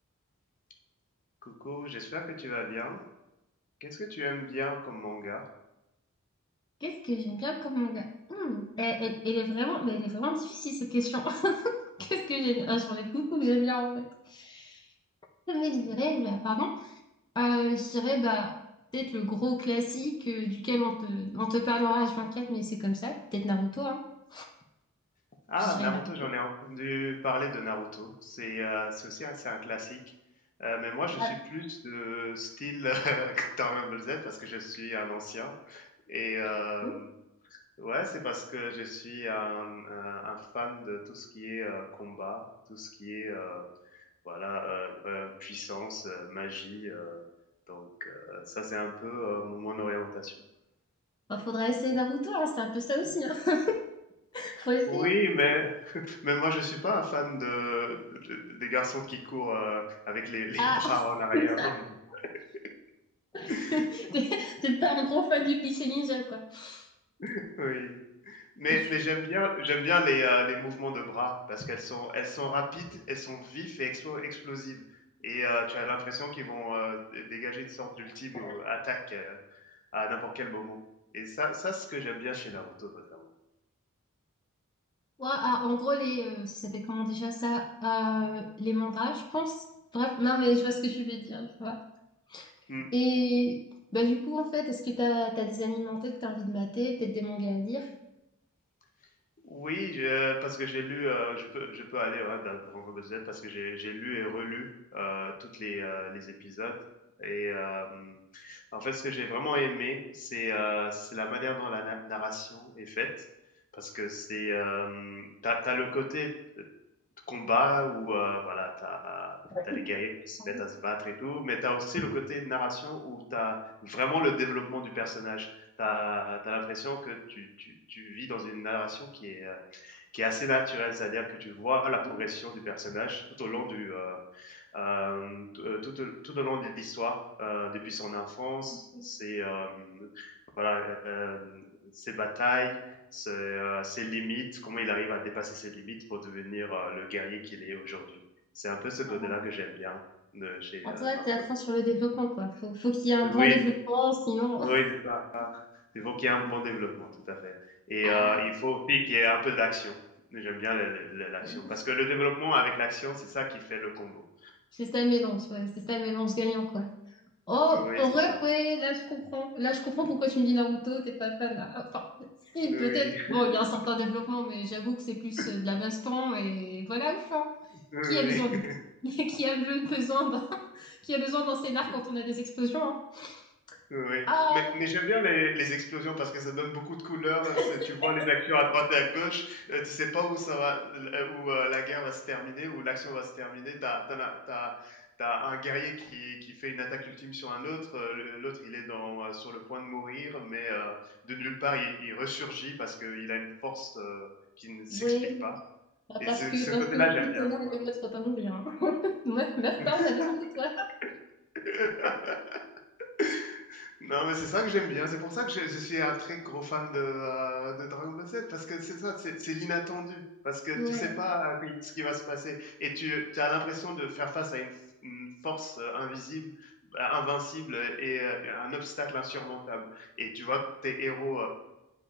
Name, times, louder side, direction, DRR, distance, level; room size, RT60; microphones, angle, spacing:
voice 1, 1.4-3.0 3.8-5.4 25.5-30.0 30.6-37.1 37.8-42.4 42.7-43.6 43.9-47.2 47.7-50.3 54.9-61.8 62.1-62.3 63.5-63.8 67.2-68.0 68.3-74.8 75.2-80.8 81.1-83.3 92.7-92.9 99.5-106.8 107.2-113.1 113.7-116.6 117.3-141.6 141.9-148.2 148.5-150.0 150.3-151.4 153.2-153.7 154.6-155.6 155.9-157.5 157.9-159.9 160.3-164.5 167.7-168.4 172.7-173.6 175.4-175.5 177.9-178.8 183.9-200.9 201.2-204.3 204.6-205.0 205.4-205.5 206.2-207.8 209.8-210.3 211.6-212.6 213.2-224.7 225.0-231.5, left 2 dB, 40° left, 3 dB, 0.9 m, -33 dB
voice 2, 6.8-11.7 12.0-14.8 15.5-16.9 17.4-18.5 18.9-24.0 24.3-24.5 25.6-26.0 31.2-31.3 36.8-37.0 51.3-53.8 54.3-55.1 60.6-60.9 61.3-61.7 63.3-66.9 68.7-68.8 78.4-78.6 85.2-89.6 89.9-91.8 92.3-92.5 92.9-93.6 93.9-97.9 119.5-119.9 120.4-120.5 132.0-132.1 138.7-138.8 149.1-149.3 150.8-154.7 158.0-158.4 161.4-161.6 164.7-166.9 167.5-172.1 172.5-177.5 178.1-178.6 179.0-183.4 184.3-184.7 187.5-187.9 204.9-205.5 206.1-207.1 207.4-210.3 210.6-210.9 220.8-221.2, left 1 dB, 20° left, 1 dB, 0.6 m, -30 dB
10.5 x 5.1 x 2.5 m, 0.88 s
head